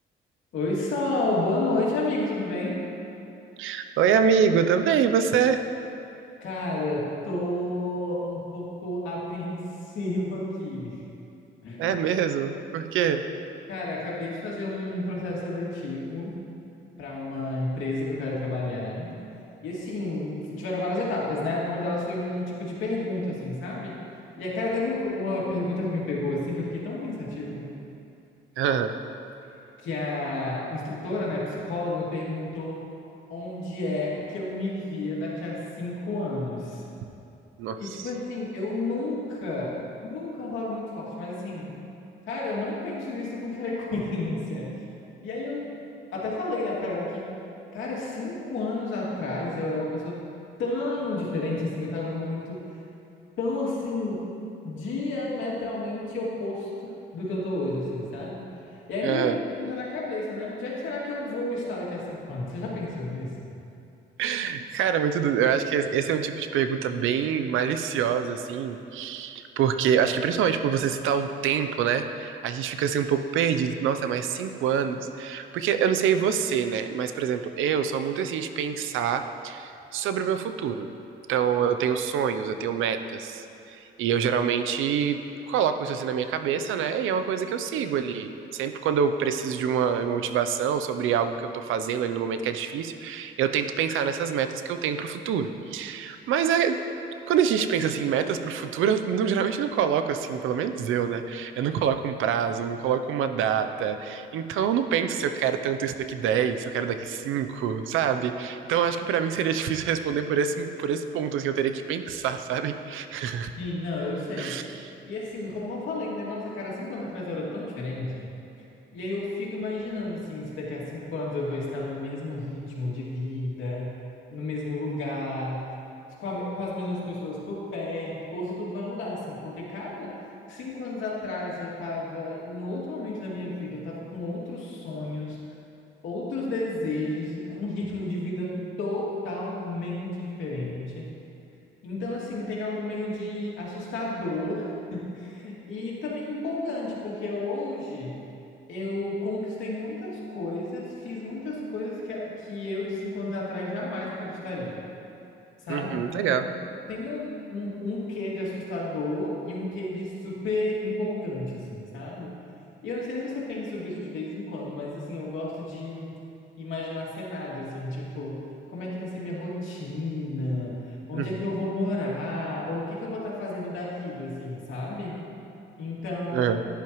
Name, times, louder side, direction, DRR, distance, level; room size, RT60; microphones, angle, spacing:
voice 1, 0.5-2.9 6.4-11.0 11.6-12.0 13.7-16.4 17.0-19.2 19.6-24.0 24.4-27.7 29.8-32.8 33.3-36.8 37.8-39.7 40.0-41.7 42.3-44.8 45.2-45.7 46.1-47.3 47.7-50.2 50.6-52.6 53.4-54.3 54.6-58.5 58.7-59.3 59.6-63.5 113.6-114.6 115.0-118.3 118.9-123.9 124.3-125.7 126.2-130.1 130.5-135.4 136.0-141.1 141.8-148.1 148.7-154.8 155.6-156.3 156.9-162.4 162.8-166.1 166.6-168.4 168.7-175.2 175.8-176.6, left 2 dB, 80° left, -5 dB, 2.6 m, -31 dB
voice 2, 3.6-5.6 11.8-13.2 28.6-28.9 37.6-38.1 59.0-59.4 64.2-80.9 81.3-85.2 85.5-96.7 97.3-113.5 114.4-114.6 155.7-156.4 171.1-171.3 176.3-176.6, right 8 dB, 85° right, 8 dB, 0.6 m, -26 dB
12.0 x 10.5 x 3.1 m, 2.7 s
cardioid pair, 90°, 20 cm